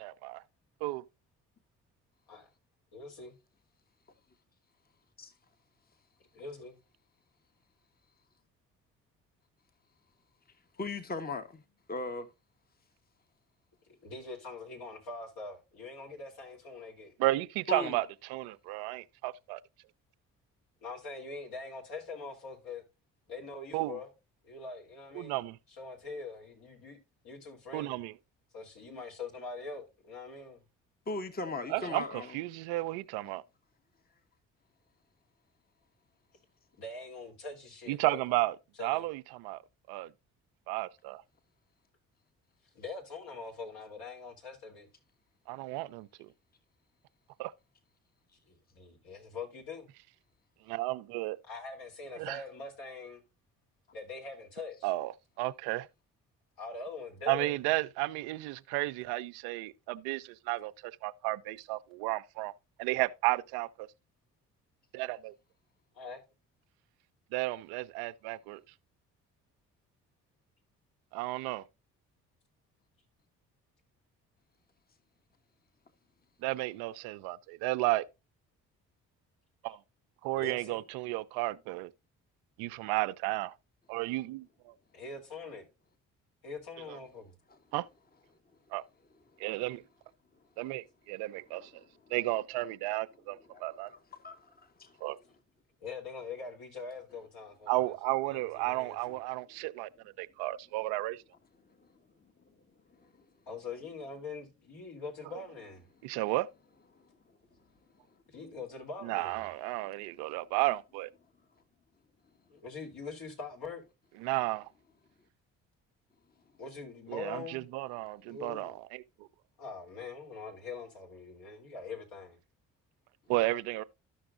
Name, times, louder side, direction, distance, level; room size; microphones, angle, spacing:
voice 1, 0.0-0.4 0.8-1.0 17.2-19.6 23.7-24.0 25.2-25.6 27.7-28.1 31.7-33.4 37.9-39.6 39.9-40.1 40.7-41.2 45.5-46.3 47.4-47.5 50.7-51.4 52.2-52.4 54.8-55.9 57.3-62.5 62.8-63.9 64.9-65.3 67.3-68.6 71.1-71.6 76.4-78.0 79.6-79.8 80.2-81.9 82.6-83.5 83.9-84.7 86.9-87.0 87.7-87.9 88.7-88.8 89.4-89.8 90.6-91.7 92.1-93.9 95.0-95.2 97.7-99.9 100.2-101.2 106.0-106.5 109.0-111.1 114.2-114.7 117.1-119.3 123.3-123.8, right 19 dB, 75° right, 0.5 m, -33 dB
voice 2, 2.9-3.4 6.3-6.8 14.0-17.1 20.8-22.8 23.3-24.1 24.4-25.4 25.8-27.0 27.2-28.0 28.5-30.6 31.7-31.9 36.8-38.2 38.8-39.0 42.7-44.9 48.5-49.9 51.4-53.2 53.9-54.9 56.6-57.5 66.0-66.2 79.6-79.7 80.4-80.8 84.9-85.7 86.4-87.4 95.8-97.8 98.3-99.1 103.5-105.8 108.3-109.4 112.5-113.8 116.6-117.6 118.3-118.7 119.6-122.4, left 4 dB, 65° left, 3.1 m, -43 dB
voice 3, 10.8-11.6 11.9-12.3 17.7-18.0 31.1-32.4 93.5-93.6 94.2-94.5 94.8-94.9, left 3 dB, 25° left, 1.2 m, -37 dB
13.0 x 5.9 x 2.5 m
hypercardioid pair, 50°, 38 cm